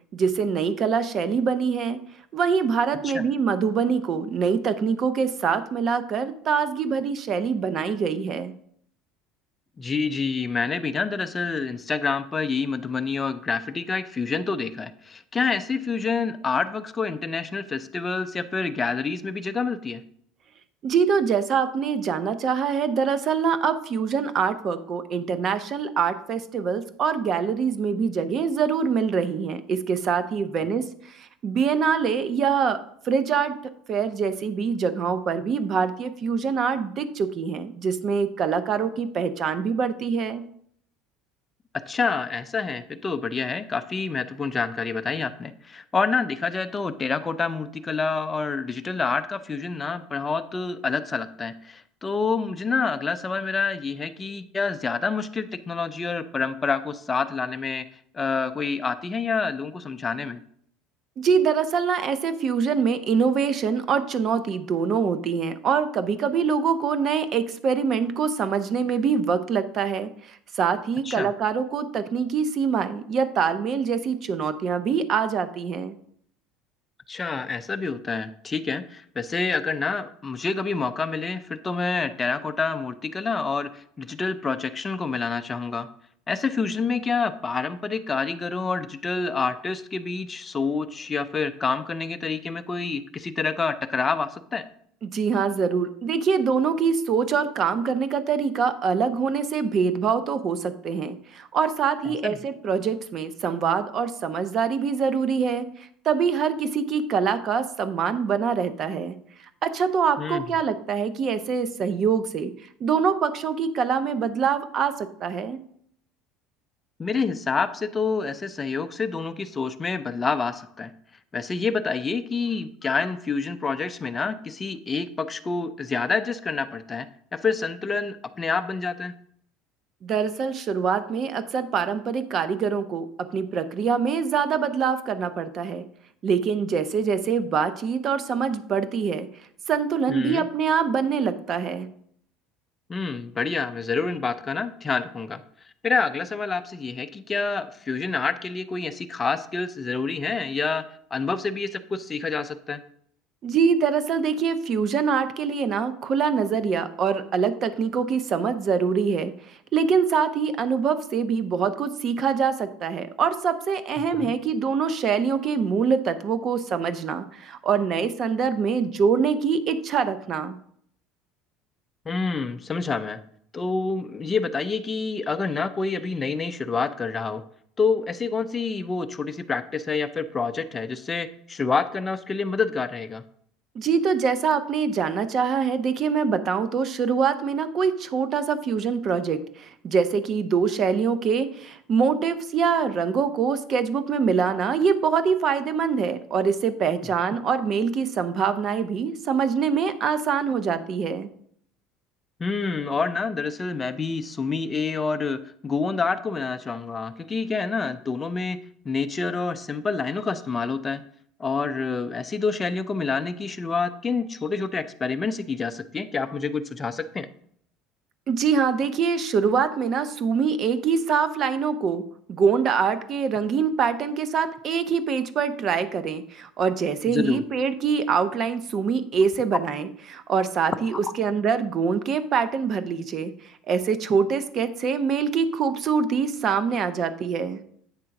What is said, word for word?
जिससे नई कला शैली बनी है। वहीं भारत में अच्छा। भी मधुबनी को नई तकनीकों के साथ मिलाकर ताजगी भरी शैली बनाई गई है। जी, जी। मैंने भी ना दरअसल इंस्टाग्राम पर यही मधुबनी और ग्राफ़िटी का एक फ्यूज़न तो देखा है। क्या ऐसे फ्यूज़न आर्ट वर्क्स को इंटरनेशनल फेस्टिवल्स या फिर गैलरीज़ में भी जगह मिलती है? जी, तो जैसा आपने जानना चाहा है, दरअसल ना अब फ्यूजन आर्ट वर्क को इंटरनेशनल आर्ट फेस्टिवल्स और गैलरीज में भी जगह जरूर मिल रही हैं। इसके साथ ही वेनिस बिएनाले या फ्रिज आर्ट फेयर जैसी भी जगहों पर भी भारतीय फ्यूजन आर्ट दिख चुकी हैं, जिसमें कलाकारों की पहचान भी बढ़ती है। अच्छा, ऐसा है। फिर तो बढ़िया है। काफ़ी महत्वपूर्ण जानकारी बताई आपने। और ना देखा जाए तो टेराकोटा मूर्तिकला और डिजिटल आर्ट का फ्यूज़न ना बहुत अलग-सा लगता है। तो मुझे ना अगला सवाल मेरा ये है कि क्या ज़्यादा मुश्किल टेक्नोलॉजी और परंपरा को साथ लाने में अ, कोई आती है या लोगों को समझाने में? जी, दरअसल ना ऐसे फ्यूजन में इनोवेशन और चुनौती दोनों होती हैं और कभी-कभी लोगों को नए एक्सपेरिमेंट को समझने में भी वक्त लगता है। साथ ही अच्छा। कलाकारों को तकनीकी सीमाएं या तालमेल जैसी चुनौतियां भी आ जाती हैं। अच्छा, ऐसा भी होता है। ठीक है। वैसे अगर ना मुझे कभी मौका मिले फिर तो मैं टेराकोटा मूर्तिकला और डिजिटल प्रोजेक्शन को मिलाना चाहूँगा। ऐसे फ्यूजन में क्या पारंपरिक कारीगरों और डिजिटल आर्टिस्ट के बीच सोच या फिर काम करने के तरीके में कोई किसी तरह का टकराव आ सकता है? जी हाँ, ज़रूर। देखिए, दोनों की सोच और काम करने का तरीका अलग होने से भेदभाव तो हो सकते हैं और साथ ही ऐसा है। ऐसे प्रोजेक्ट्स में संवाद और समझदारी भी ज़रूरी है, तभी हर किसी की कला का सम्मान बना रहता है। अच्छा, तो आपको क्या हम्म। लगता है कि ऐसे सहयोग से दोनों पक्षों की कला में बदलाव आ सकता है? मेरे हिसाब से तो ऐसे सहयोग से दोनों की सोच में बदलाव आ सकता है। वैसे ये बताइए कि क्या इन फ्यूजन प्रोजेक्ट्स में ना किसी एक पक्ष को ज़्यादा एडजस्ट करना पड़ता है या फिर संतुलन अपने आप बन जाता है? दरअसल शुरुआत में अक्सर पारंपरिक कारीगरों को अपनी प्रक्रिया में ज्यादा बदलाव करना पड़ता है, लेकिन जैसे जैसे बातचीत और समझ बढ़ती है, संतुलन भी हम्म। अपने आप बनने लगता है। हम्म, बढ़िया। मैं ज़रूर इन बात का ना ध्यान रखूंगा। मेरा अगला सवाल आपसे ये है कि क्या फ्यूजन आर्ट के लिए कोई ऐसी खास स्किल्स ज़रूरी हैं या अनुभव से भी ये सब कुछ सीखा जा सकता है? जी, दरअसल देखिए, फ्यूजन आर्ट के लिए ना खुला नजरिया और अलग तकनीकों की समझ जरूरी है, लेकिन साथ ही अनुभव से भी बहुत कुछ सीखा जा सकता है और सबसे अहम है कि दोनों शैलियों के मूल तत्वों को समझना और नए संदर्भ में जोड़ने की इच्छा रखना। हुँ, समझा मैं। तो ये बताइए कि अगर ना कोई अभी नई-नई शुरुआत कर रहा हो, तो ऐसी कौन-सी वो छोटी-सी प्रैक्टिस है या फिर प्रोजेक्ट है जिससे शुरुआत करना उसके लिए मददगार रहेगा? जी, तो जैसा आपने जानना चाहा है, देखिए मैं बताऊँ तो शुरुआत में ना कोई छोटा-सा फ्यूज़न प्रोजेक्ट, जैसे कि दो शैलियों के मोटिव्स या रंगों को स्केचबुक में मिलाना, ये बहुत ही फ़ायदेमंद है और इससे पहचान और मेल की संभावनाएँ भी समझने में आसान हो जाती है। हुँ, और ना दरअसल मैं भी सुमी ए और गोंद आर्ट को मिलाना चाहूँगा क्योंकि क्या है ना, दोनों में नेचर और सिंपल लाइनों का इस्तेमाल होता है। और ऐसी दो शैलियों को मिलाने की शुरुआत किन छोटे-छोटे एक्सपेरिमेंट से की जा सकती है? क्या आप मुझे कुछ सुझा सकते हैं? जी हाँ, देखिए शुरुआत में ना सूमी एक ही साफ लाइनों को गोंड आर्ट के रंगीन पैटर्न के साथ एक ही पेज पर ट्राई करें और जैसे ही ज़रूर। पेड़ की आउटलाइन सूमी ए से बनाएं और साथ ही उसके अंदर गोंद के पैटर्न भर लीजिए। ऐसे छोटे स्केच से मेल की खूबसूरती सामने आ जाती है।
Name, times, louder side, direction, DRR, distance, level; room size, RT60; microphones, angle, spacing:
voice 1, 0.1-2.0 2.3-8.5 20.8-32.8 33.0-33.6 33.9-40.4 61.2-75.9 95.0-109.1 109.6-112.5 112.8-115.6 130.0-135.8 136.2-139.3 139.7-141.9 153.4-170.6 183.7-201.3 218.3-222.0 222.3-233.3 233.7-237.6, right 6 dB, 40° right, 11 dB, 0.7 m, -24 dB
voice 2, 9.8-20.0 41.9-57.8 58.1-60.4 71.1-71.3 77.1-85.9 86.3-94.6 102.1-102.4 110.2-110.4 117.0-120.9 121.3-129.1 140.1-140.5 142.9-145.4 145.8-150.8 151.1-152.8 164.2-164.3 172.1-173.2 173.5-177.4 177.8-183.2 202.4-208.6 208.8-211.0 211.4-217.3 227.1-227.4, left 4 dB, 20° left, 11 dB, 0.5 m, -27 dB
8.9 x 3.7 x 5.9 m, 0.64 s
cardioid pair, 140°, 0 cm